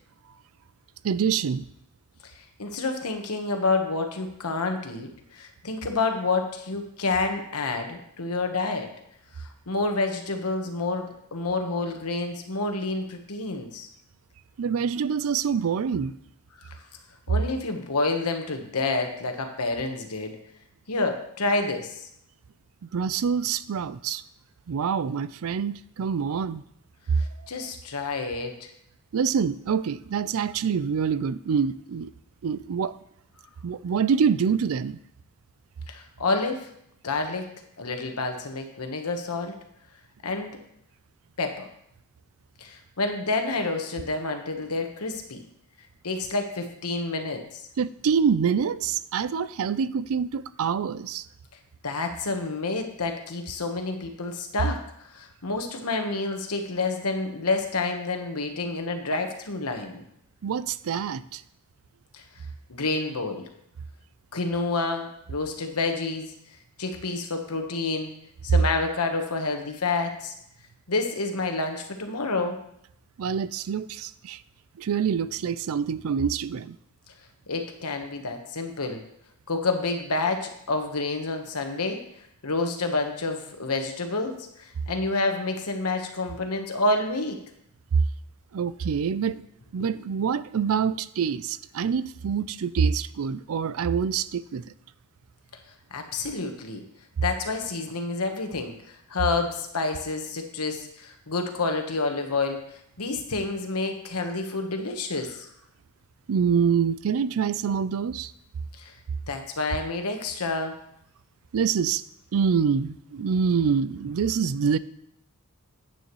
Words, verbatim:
Addition. Instead of thinking about what you can't eat, think about what you can add to your diet. More vegetables, more more whole grains, more lean proteins. But vegetables are so boring. Only if you boil them to death like our parents did. Here, try this. Brussels sprouts. Wow, my friend, come on. Just try it. Listen, okay, that's actually really good. Mm, mm, mm. What, what, what did you do to them? Olive, garlic, a little balsamic vinegar, salt, and pepper. When then I roasted them until they're crispy. Takes like fifteen minutes. fifteen minutes? I thought healthy cooking took hours. That's a myth that keeps so many people stuck. Most of my meals take less than less time than waiting in a drive-through line. What's that? Grain bowl, quinoa, roasted veggies, chickpeas for protein, some avocado for healthy fats. This is my lunch for tomorrow. Well, it looks, it really looks like something from Instagram. It can be that simple. Cook a big batch of grains on Sunday, roast a bunch of vegetables, and you have mix and match components all week. Okay, but but what about taste? I need food to taste good or I won't stick with it. Absolutely. That's why seasoning is everything. Herbs, spices, citrus, good quality olive oil. These things make healthy food delicious. Mm, can I try some of those? That's why I made extra. This is mm, mm, this is the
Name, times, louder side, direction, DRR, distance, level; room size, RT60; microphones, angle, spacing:
voice 1, 1.0-1.7 14.6-16.1 22.8-24.2 24.7-26.6 29.1-32.1 32.4-33.0 33.6-35.0 47.8-51.2 60.4-61.4 73.2-74.4 74.8-76.8 88.5-89.4 89.7-94.7 106.3-108.3 111.5-112.0 112.3-114.8, right 6 dB, 65° right, 16 dB, 0.4 m, -26 dB
voice 2, 2.6-8.9 9.4-13.9 17.3-20.4 20.9-22.1 27.2-28.7 35.9-36.7 37.0-37.5 37.8-39.6 40.2-40.6 41.4-41.7 42.6-45.4 46.0-47.6 51.8-54.8 55.1-60.0 62.1-62.2 62.7-63.5 64.3-66.3 66.8-68.1 68.4-70.3 70.9-72.6 77.5-79.0 79.5-82.0 82.4-87.4 95.9-96.8 97.2-102.7 103.0-105.5 108.8-108.9 109.3-110.8, left 3 dB, 80° left, 5 dB, 1.2 m, -29 dB
9.6 x 9.0 x 3.1 m, 0.74 s
head